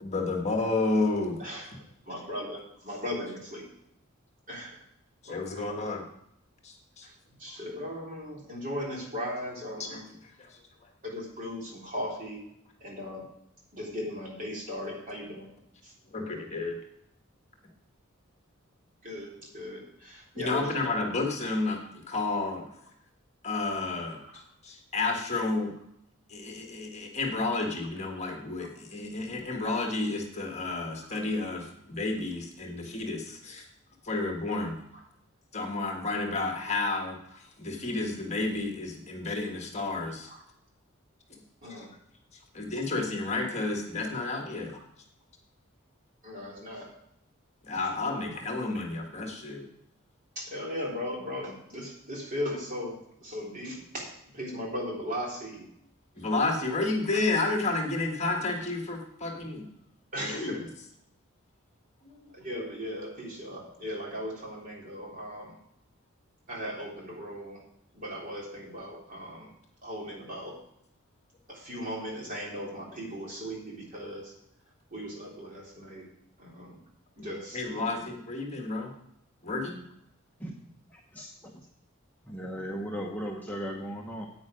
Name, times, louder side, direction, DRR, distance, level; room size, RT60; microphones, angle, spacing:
voice 1, 0.0-1.4 5.2-6.0 6.6-7.1 9.8-10.0 10.4-10.6 16.1-16.8 20.4-22.6 23.4-25.7 26.3-33.7 34.0-34.8 35.5-40.3 41.3-41.4 41.8-41.9 42.5-44.8 47.6-49.6 56.2-59.7 60.2-60.6 62.0-62.3 77.2-78.9 79.4-79.8, left 3 dB, 35° left, 2 dB, 1.5 m, -31 dB
voice 2, 1.4-1.7 2.0-3.6 4.5-4.8 5.3-5.6 7.0-7.1 7.4-10.0 11.0-12.4 12.8-13.2 13.7-15.5 15.8-15.9 19.0-21.0 24.1-24.4 28.6-28.7 31.1-31.2 40.3-40.4 41.6-41.9 44.7-44.8 46.2-46.9 48.1-48.3 48.7-48.8 50.4-54.0 54.3-55.7 57.1-57.2 60.1-60.6 62.3-65.5 66.5-67.6 67.9-69.5 69.8-70.6 71.5-74.3 74.9-76.1 76.4-76.8 77.2-77.9, equal, 40° right, -3 dB, 3.5 m, -38 dB
voice 3, 80.9-81.5 82.3-84.3, equal, 10° left, -2 dB, 0.9 m, -37 dB
9.6 x 8.8 x 5.0 m, 0.75 s
head